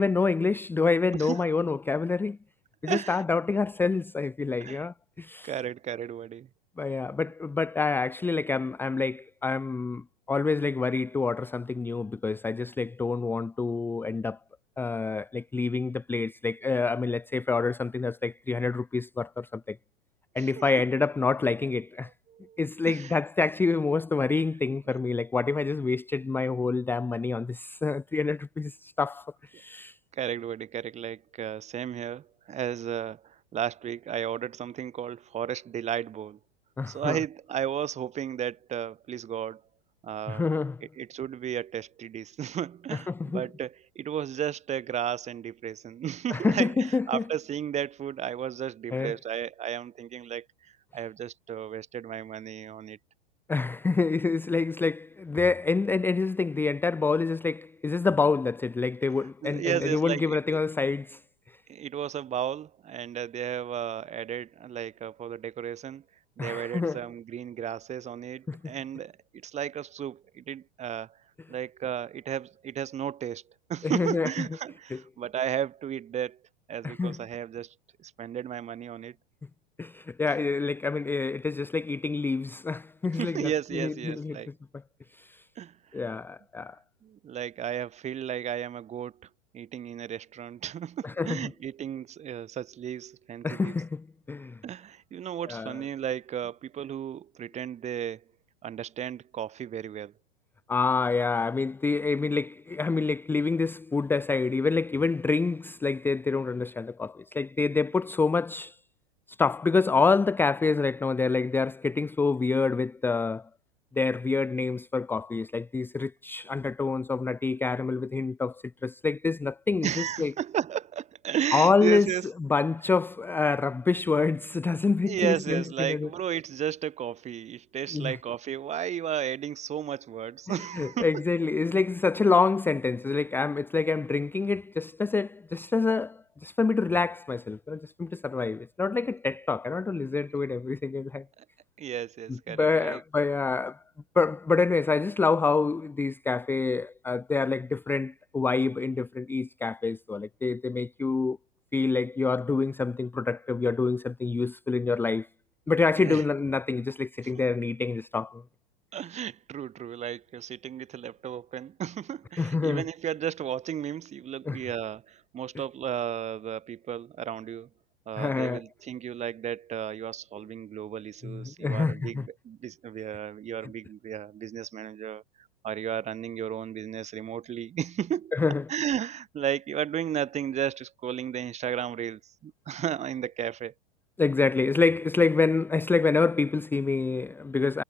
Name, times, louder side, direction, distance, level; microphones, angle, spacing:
voice 1, 0.0-2.4 2.8-5.5 6.8-14.4 14.8-19.8 20.3-22.1 22.6-30.0 36.8-37.2 40.3-40.8 42.9-43.4 46.3-47.2 48.9-49.1 53.5-61.2 61.5-61.6 66.4-67.0 68.5-68.7 73.8-74.3 74.9-75.0 76.8-77.2 79.8-84.4 85.1-85.4 85.9-86.8 91.0-91.4 93.4-94.6 95.5-95.8 100.7-108.8 109.4-113.4 113.9-120.3 121.5-122.1 122.4-126.1 127.9-128.1 130.7-141.2 142.3-143.8 144.2-151.4 151.7-155.3 155.7-158.4 162.4-162.8 164.5-164.6 168.2-168.6 171.2-172.3 178.3-178.6 184.2-187.8, left 4 dB, 5° left, 0.7 m, -27 dB
voice 2, 2.8-3.2 4.6-4.9 5.4-6.5 20.4-20.6 22.3-22.6 22.9-23.1 30.1-36.4 36.9-39.6 40.0-40.4 40.8-50.5 50.9-53.0 59.4-60.4 61.7-66.0 66.4-71.2 71.5-73.4 73.7-76.4 76.7-79.2 83.1-84.5 85.6-86.1 87.0-89.1 89.5-93.7 94.6-98.2 98.6-100.1 119.8-122.2 125.1-131.2 141.4-141.5 141.8-143.0 156.0-156.2 158.9-167.7 168.1-178.3 178.7-183.7, right 9 dB, 20° right, 2.4 m, -34 dB
figure-of-eight pair, 95°, 31 cm